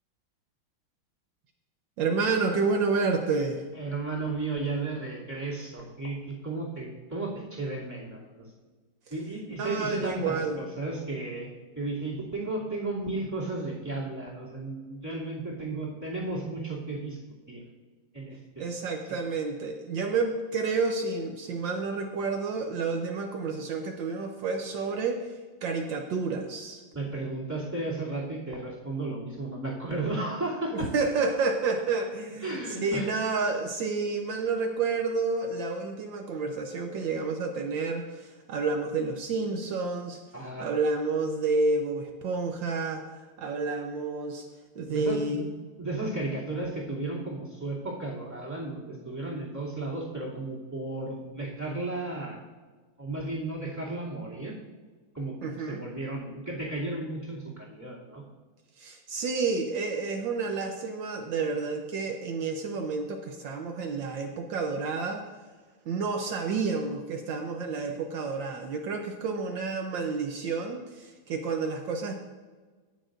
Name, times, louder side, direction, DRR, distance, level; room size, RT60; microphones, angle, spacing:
voice 1, 2.0-3.6 9.6-10.6 18.6-26.8 30.7-40.2 40.6-44.5 44.8-45.4 55.4-55.8 58.8-65.2 65.9-72.1, right 4 dB, 70° right, 3 dB, 1.5 m, -30 dB
voice 2, 3.8-8.5 9.1-11.5 11.8-17.2 17.5-17.6 18.1-19.2 26.9-30.9 32.4-33.1 40.3-40.7 44.9-52.4 53.0-54.6 55.1-58.2, right 2 dB, 10° right, -7 dB, 2.6 m, -34 dB
19.0 x 7.2 x 2.6 m, 1.4 s
omnidirectional pair, 2.3 m